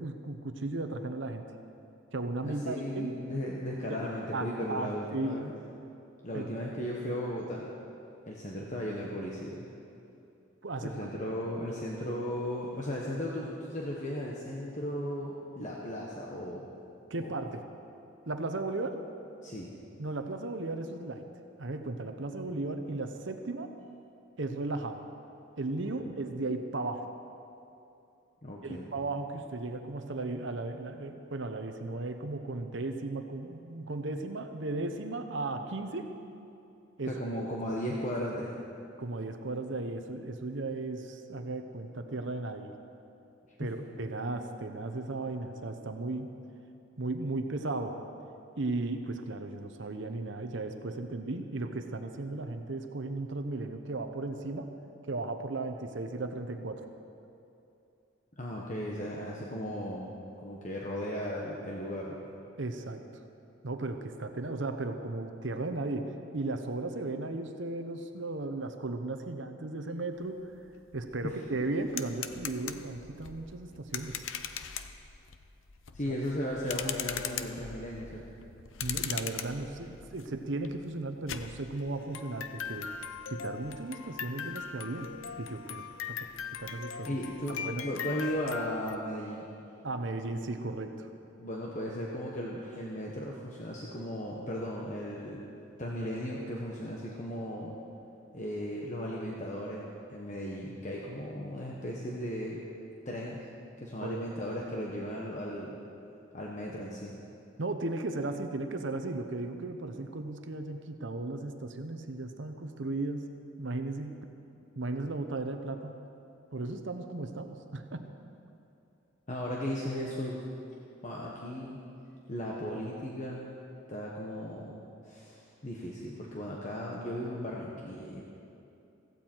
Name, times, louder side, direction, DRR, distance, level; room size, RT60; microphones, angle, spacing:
voice 1, 0.0-1.5 2.1-3.1 3.9-4.0 4.3-5.5 6.3-6.5 10.6-11.1 17.1-17.6 18.3-19.0 20.0-21.2 21.6-23.7 24.4-25.0 25.6-27.1 28.6-36.2 37.0-37.5 39.0-42.8 43.6-46.3 47.0-48.0 48.6-54.7 55.0-56.8 62.6-63.0 63.6-70.5 70.9-74.2 76.1-76.2 78.8-82.9 83.3-85.1 85.4-86.3 86.6-87.2 87.6-87.9 89.8-91.1 104.0-104.2 107.6-113.2 113.6-114.1 114.7-115.9 116.5-118.1, right 2 dB, 65° right, 6 dB, 0.9 m, -36 dB
voice 2, 2.4-5.5 6.2-7.7 8.3-9.7 10.8-16.7 17.2-17.3 19.4-19.7 28.4-28.9 37.1-38.5 43.6-43.7 58.4-60.1 60.4-62.3 71.2-71.3 75.9-78.2 87.0-89.5 91.4-95.4 95.8-97.8 98.3-102.6 103.0-103.4 103.8-105.7 106.3-107.2 119.3-120.4 121.0-121.8 122.3-123.5 123.9-128.2, equal, 40° left, -3 dB, 1.3 m, -36 dB
sound 1, 70.5-70.6 70.9-88.9, left 8 dB, 75° left, 0.7 m, -40 dB
16.5 x 15.0 x 4.6 m, 2.7 s
head